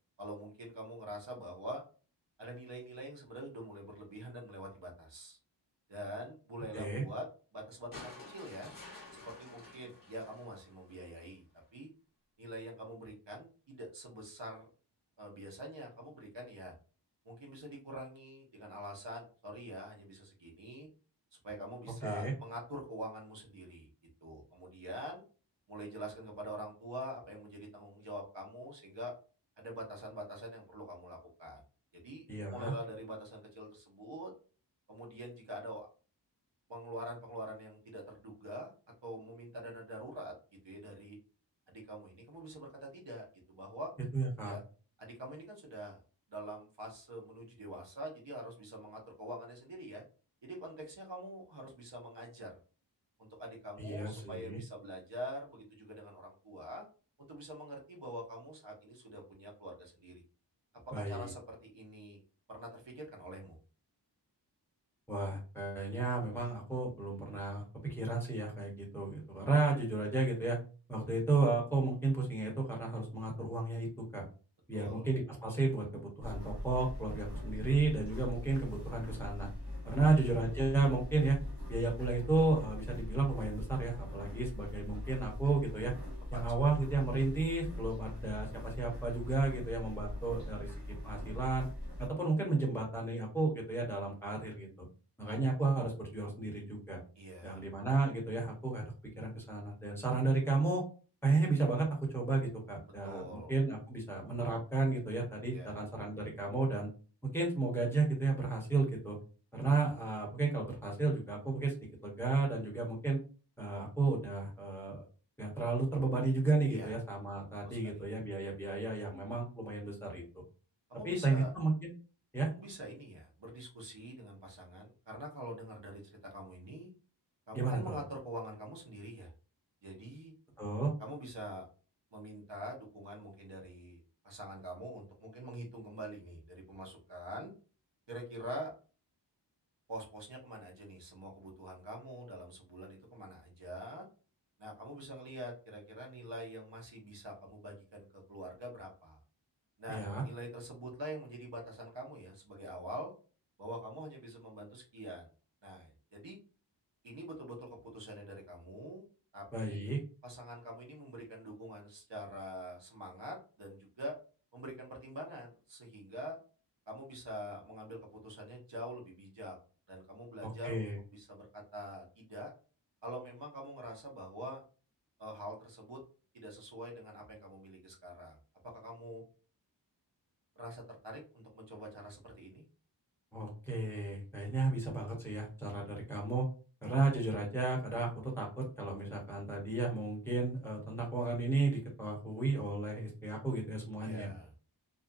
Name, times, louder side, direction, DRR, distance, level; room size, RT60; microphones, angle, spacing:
voice 1, 0.2-1.8 2.4-5.4 5.9-7.3 7.5-8.7 9.1-11.4 11.7-11.9 12.4-14.7 15.2-16.7 17.2-20.9 21.4-23.9 24.2-25.2 25.7-29.1 29.6-31.6 31.9-34.3 34.9-35.9 36.7-38.7 39.0-41.2 41.7-43.9 44.4-44.6 45.0-46.0 46.3-50.0 50.4-52.6 53.2-56.8 57.2-60.2 60.9-62.2 62.5-63.6 74.7-75.1 80.0-80.2 86.3-86.7 97.2-97.6 103.0-103.5 105.5-105.8 116.7-116.9 117.6-118.0 120.9-121.5 122.5-126.9 127.5-129.3 129.8-130.3 131.0-131.7 132.1-137.5 138.1-138.7 139.9-144.1 144.6-149.2 149.8-153.1 153.6-155.3 155.6-156.4 157.0-159.1 159.3-159.9 160.2-164.1 164.5-166.4 166.9-169.6 169.9-172.5 173.0-174.6 175.2-176.0 176.3-178.4 178.7-179.2 180.6-182.6 194.0-194.5, equal, 75° right, 1 dB, 0.9 m, -45 dB
voice 2, 6.7-7.0 22.0-22.3 32.3-32.7 44.1-44.6 53.8-54.6 60.9-61.3 65.1-70.6 70.9-74.2 74.7-79.5 79.8-81.4 81.7-85.9 86.3-90.7 91.0-91.7 92.0-94.9 95.2-97.0 97.4-98.8 99.2-100.8 101.2-106.9 107.2-109.2 109.5-111.7 112.0-113.2 113.6-115.0 115.4-120.2 121.0-121.9 122.3-122.5 127.5-128.0 130.6-130.9 149.9-150.2 159.5-160.0 170.4-171.0 183.3-186.5 186.8-194.3, right 3 dB, 5° left, -3 dB, 1.0 m, -33 dB
sound 1, 7.9-11.2 12.5-12.6, left 2 dB, 50° left, 0.9 m, -52 dB
dish washer, 76.2-92.1, left 1 dB, 60° right, 1.2 m, -42 dB
2.5 x 2.2 x 2.5 m, 0.37 s
wide cardioid pair, 45°, 43 cm